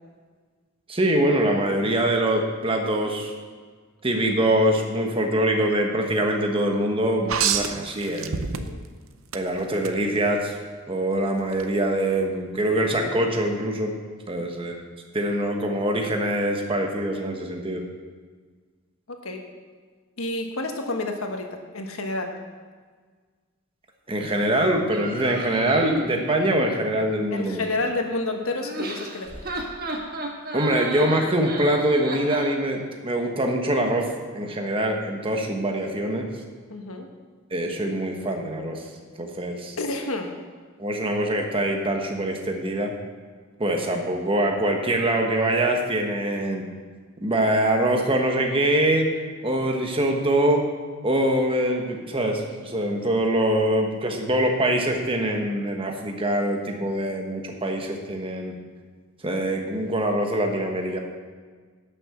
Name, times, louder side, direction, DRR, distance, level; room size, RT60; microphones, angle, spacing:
voice 1, 0.9-3.3 4.0-8.4 9.3-10.5 10.9-14.0 14.3-14.8 15.1-17.8 24.1-27.6 30.5-34.1 34.3-36.3 37.5-38.8 39.2-39.8 40.8-42.9 43.6-46.6 47.2-49.1 49.4-50.6 51.0-58.5 59.2-61.0, right 1 dB, 25° right, 2 dB, 1.2 m, -24 dB
sound 1, 7.3-8.9 9.3-9.9 11.5-11.6, right 7 dB, 75° right, 0.6 m, -26 dB
voice 2, 19.1-19.5 20.2-21.5 21.7-22.4 27.3-29.3 36.7-37.1 39.8-40.3, left 2 dB, 85° left, 4 dB, 1.4 m, -29 dB
sound 2, 24.9-26.2 28.5-32.6, right 2 dB, 45° right, 1.4 m, -33 dB
11.5 x 6.7 x 6.4 m, 1.5 s
head